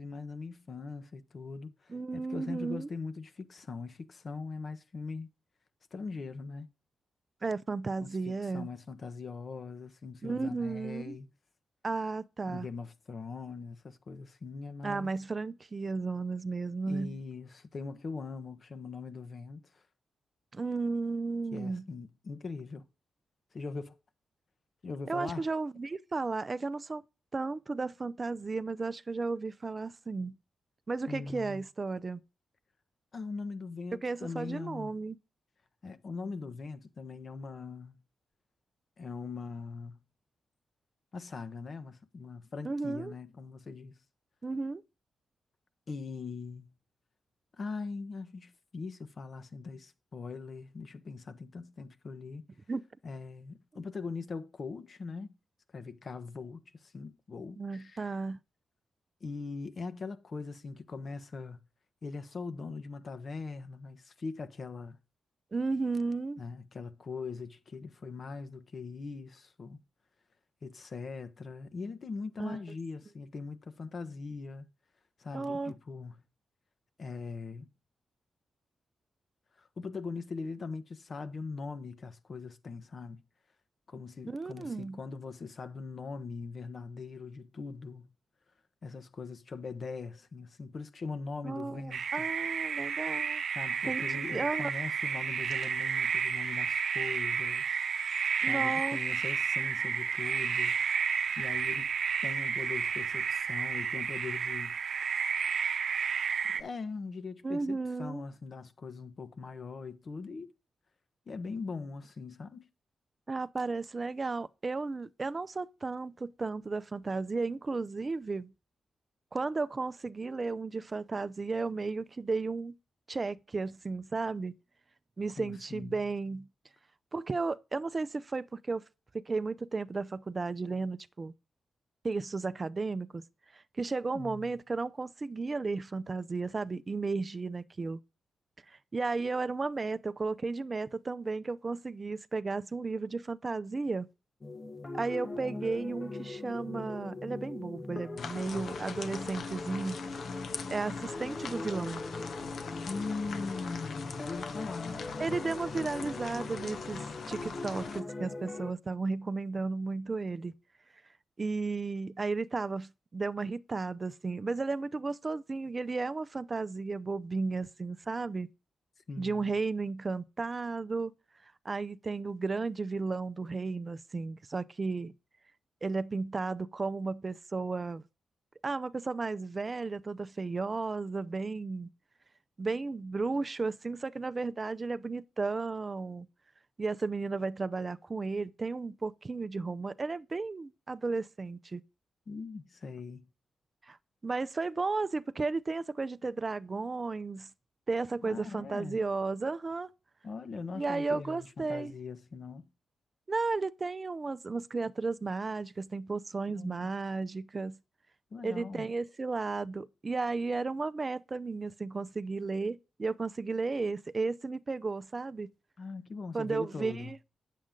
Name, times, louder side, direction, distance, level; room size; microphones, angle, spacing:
voice 1, 0.0-5.3 5.9-6.7 8.0-11.3 12.5-15.1 16.9-19.8 21.5-22.8 23.5-23.9 24.8-25.5 31.1-31.6 33.1-34.9 35.8-38.0 39.0-40.0 41.1-44.0 45.9-46.7 47.6-52.4 53.0-55.3 55.7-58.1 59.2-61.6 62.0-65.0 66.4-69.8 70.6-74.7 75.2-76.2 77.0-77.7 79.6-83.2 83.9-88.1 88.8-92.3 93.5-97.8 98.4-100.8 101.4-101.9 102.2-104.8 106.4-110.5 111.3-112.7 125.4-126.0 134.1-134.5 152.8-155.1 169.1-169.5 192.3-193.2 198.2-199.0 200.2-202.7 206.5-206.9 208.3-208.9 215.8-217.1, left 4 dB, 55° left, 1.0 m, -41 dB
voice 2, 1.9-2.9 7.4-8.7 10.2-11.2 11.8-12.7 14.8-17.2 20.5-21.9 25.1-27.0 27.3-30.4 30.9-32.2 34.0-35.2 42.6-43.1 44.4-44.8 52.7-52.8 53.7-53.8 57.6-58.4 65.5-66.4 72.4-72.6 75.3-75.7 84.3-85.0 91.4-93.4 93.9-94.0 94.3-94.7 98.4-99.0 107.4-108.2 113.3-118.5 119.3-122.8 123.1-124.5 125.2-126.5 127.1-128.8 129.1-131.3 132.0-133.2 133.5-138.0 138.7-144.1 144.9-150.0 150.7-152.0 155.2-160.5 161.4-168.5 169.2-171.1 171.6-175.1 175.8-178.1 178.6-181.9 182.6-186.3 186.8-191.8 193.9-194.0 194.2-197.5 197.9-199.9 200.7-201.9 203.3-207.8 208.4-215.5 216.3-217.2, right 3 dB, 35° right, 0.5 m, -34 dB
sound 1, 91.9-106.6, right 6 dB, 70° right, 0.7 m, -31 dB
sound 2, 144.4-158.7, left 3 dB, 35° left, 0.7 m, -41 dB
sound 3, 148.2-158.0, left 5 dB, 75° left, 0.8 m, -42 dB
8.8 x 7.5 x 3.7 m
cardioid pair, 75°, 0 cm